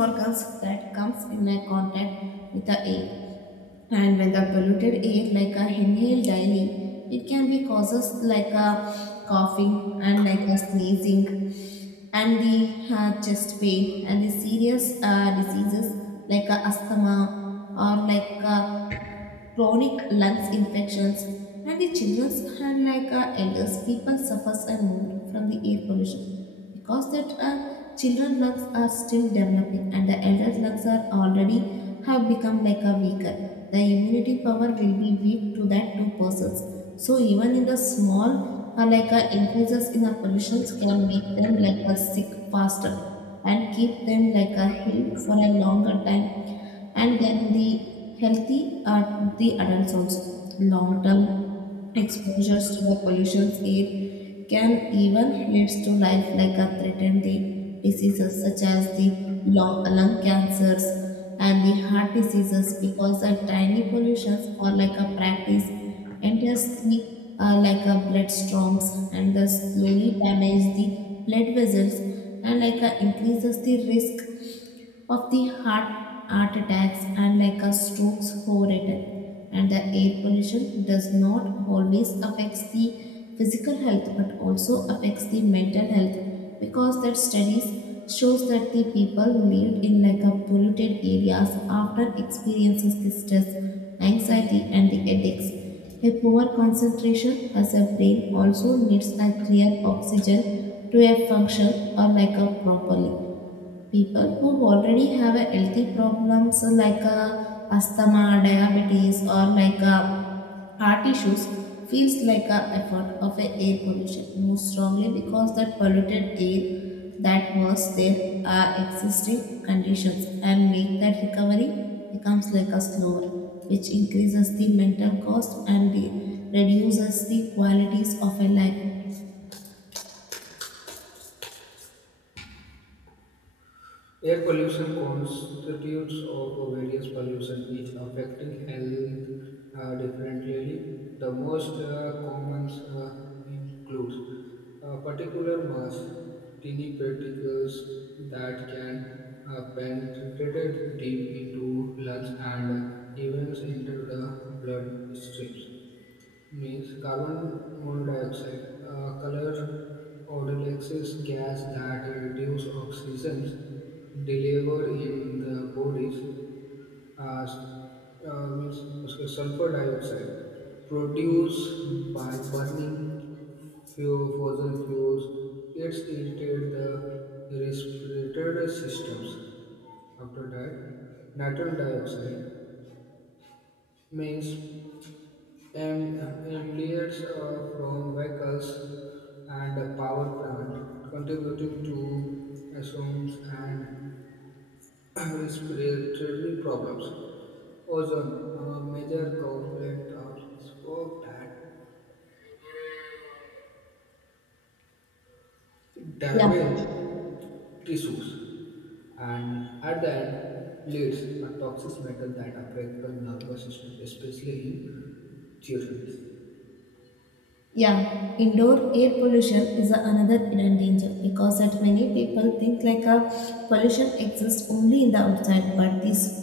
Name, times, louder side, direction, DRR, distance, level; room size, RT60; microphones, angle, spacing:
voice 1, 0.0-2.1 2.5-3.1 3.9-6.8 7.1-11.9 12.1-15.9 16.3-17.4 17.7-18.8 19.6-21.3 21.6-26.3 26.9-27.7 28.0-31.8 32.0-33.4 33.7-36.6 37.0-38.5 38.8-43.0 43.4-46.3 46.6-47.9 48.2-50.3 50.6-51.4 51.9-53.9 54.5-57.5 57.8-61.0 61.4-65.7 66.2-67.1 67.4-71.0 71.3-72.0 72.4-74.1 74.4-74.7 75.1-76.0 76.3-79.0 79.5-83.1 83.4-86.3 86.6-87.7 88.1-93.6 94.0-95.5 96.0-100.6 100.9-103.2 103.9-110.2 110.8-111.6 111.9-116.8 117.2-121.8 122.1-123.3 123.7-126.2 126.5-128.9 202.6-203.5 206.3-206.5 217.7-226.3, left 2 dB, 85° left, 6 dB, 1.4 m, -22 dB
voice 2, 130.3-131.9 132.3-132.6 133.7-134.0 134.2-139.2 139.7-140.8 141.2-143.1 143.4-144.2 144.8-146.1 146.6-147.8 148.2-149.0 149.4-152.8 153.2-155.7 156.5-159.6 160.3-163.5 164.1-166.3 167.2-167.6 168.2-170.3 170.9-173.0 174.0-175.3 175.7-177.0 177.5-179.4 179.8-180.9 181.3-182.4 182.9-183.0 183.4-183.6 184.1-184.6 184.9-185.1 185.4-188.8 189.1-192.3 192.7-194.2 195.1-197.1 197.9-200.3 200.6-201.5 206.0-206.7 207.8-208.4 209.2-210.4 210.8-215.0 215.6-216.0, right 1 dB, 35° left, 0 dB, 4.8 m, -31 dB
28.0 x 21.0 x 9.3 m, 2.7 s
head